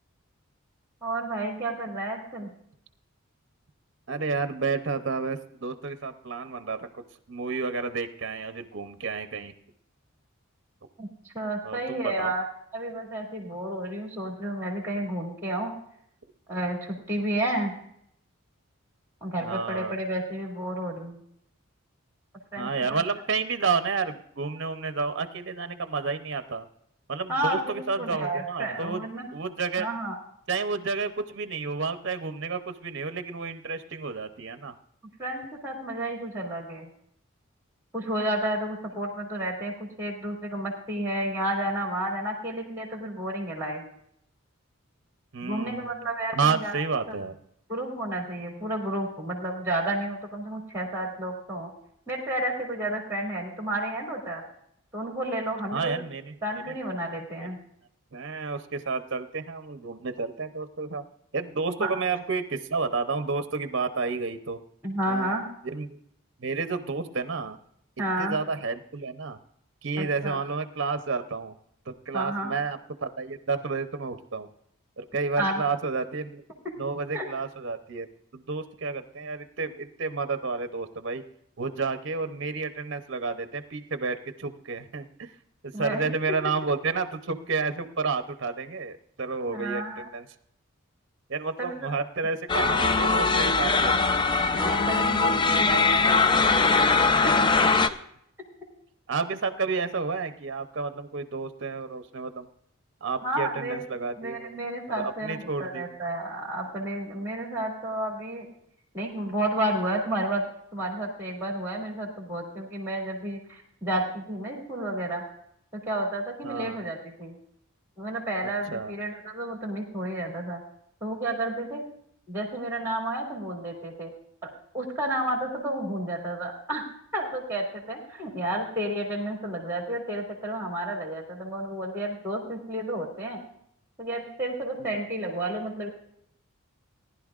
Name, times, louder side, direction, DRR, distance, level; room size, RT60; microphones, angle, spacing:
voice 1, 1.0-2.5 11.0-12.4 12.7-15.7 16.5-17.7 19.2-21.2 22.5-23.0 27.3-29.3 29.8-30.2 35.2-36.9 37.9-43.8 45.4-46.7 47.1-47.2 47.7-51.7 52.1-54.4 54.9-56.0 56.4-57.6 61.8-61.9 64.8-65.5 68.0-68.4 70.0-70.4 72.1-72.5 75.4-75.6 77.1-77.3 85.7-86.0 89.5-90.1 91.6-91.9 94.5-97.3 103.2-103.8 104.2-108.5 108.9-110.4 110.7-115.2 115.9-117.4 118.0-120.6 121.0-121.8 122.3-124.1 124.7-126.8 127.1-133.4 134.0-135.9, right 1 dB, 10° right, -1 dB, 2.6 m, -31 dB
voice 2, 4.1-9.5 11.6-12.3 19.4-20.0 22.6-26.7 27.1-29.0 29.3-29.9 30.5-34.7 45.3-45.9 46.3-47.3 55.7-56.4 56.7-56.8 58.1-61.0 61.3-64.6 65.1-65.3 65.6-66.0 66.4-67.6 68.2-69.4 69.8-71.5 71.9-74.5 75.0-76.4 76.8-78.1 78.3-81.2 81.6-85.3 85.6-90.2 91.3-94.2 99.1-102.5 103.0-104.6 104.9-105.9 116.4-116.8 118.7-118.9 128.3-128.4 134.8-135.0, right 4 dB, 55° right, 9 dB, 0.7 m, -30 dB
sound 1, 92.5-97.9, left 4 dB, 20° left, 0.3 m, -21 dB
19.0 x 11.0 x 2.4 m, 0.70 s
head